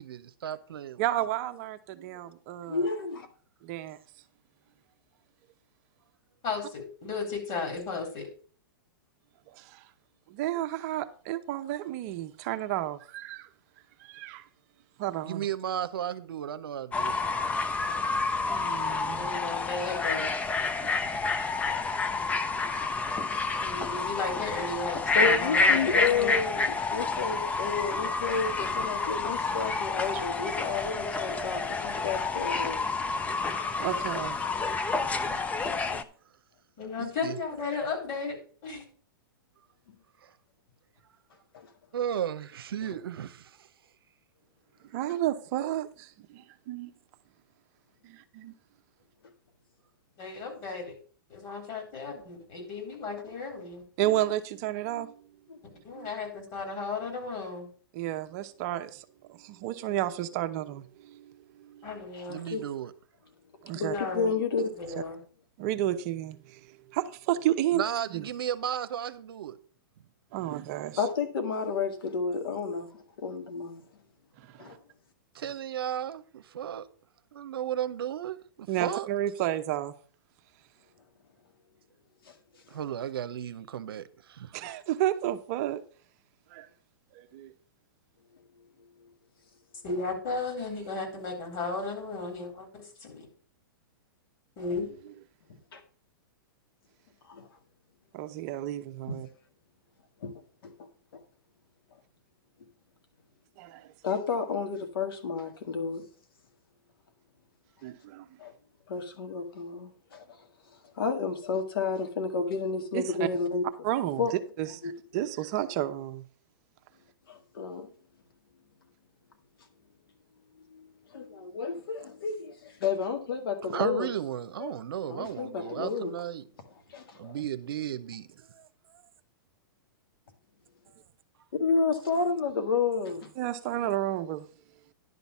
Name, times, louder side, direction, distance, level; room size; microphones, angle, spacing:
voice 1, 0.0-1.0 15.2-17.2 37.0-37.4 40.2-40.3 41.9-43.7 62.3-62.9 67.7-69.6 75.3-76.9 77.3-79.1 82.7-84.6 123.7-126.5 127.2-128.7, right 10 dB, 80° right, 0.8 m, -34 dB
voice 2, 1.0-2.8 3.6-4.0 9.5-9.8 10.3-13.5 14.0-14.4 15.0-15.5 18.5-19.4 20.8-21.2 33.8-34.4 35.2-35.4 35.9-36.0 44.9-46.9 48.0-48.5 54.0-55.1 56.0-56.1 57.9-61.9 63.6-63.9 65.6-66.6 66.9-67.8 68.1-68.2 70.3-71.0 74.5-74.7 78.7-79.9 84.5-85.8 86.5-86.7 87.1-87.5 98.1-99.3 103.6-103.9 107.8-108.3 112.9-113.3 113.8-116.2 133.4-134.5, right 13 dB, 45° right, 0.7 m, -32 dB
voice 3, 2.7-3.3 25.1-32.8 33.8-33.9 41.5-41.7 62.5-62.6 63.7-64.7 71.0-73.8 74.6-74.8 84.7-84.8 95.7-95.8 97.3-97.4 99.1-99.2 100.2-100.3 100.6-100.7 101.1-101.2 104.0-106.0 108.4-108.5 108.9-110.2 111.0-113.7 114.2-114.3 114.7-114.9 117.3-117.9 120.7-124.1 124.6-124.7 125.1-126.1 126.9-127.4 131.5-133.3, left 5 dB, 80° left, 1.8 m, -31 dB
voice 4, 6.4-8.3 19.1-20.3 23.6-26.4 36.8-38.8 50.2-51.0 51.3-53.8 55.8-57.7 61.8-62.4 63.9-64.3 64.8-65.2 89.8-93.3 94.6-94.9, left 4 dB, 40° left, 4.2 m, -35 dB
Fowl / Bird, 16.9-36.0, left 4 dB, 10° left, 0.5 m, -29 dB
11.0 x 4.0 x 7.1 m
hypercardioid pair, 135°, 12 cm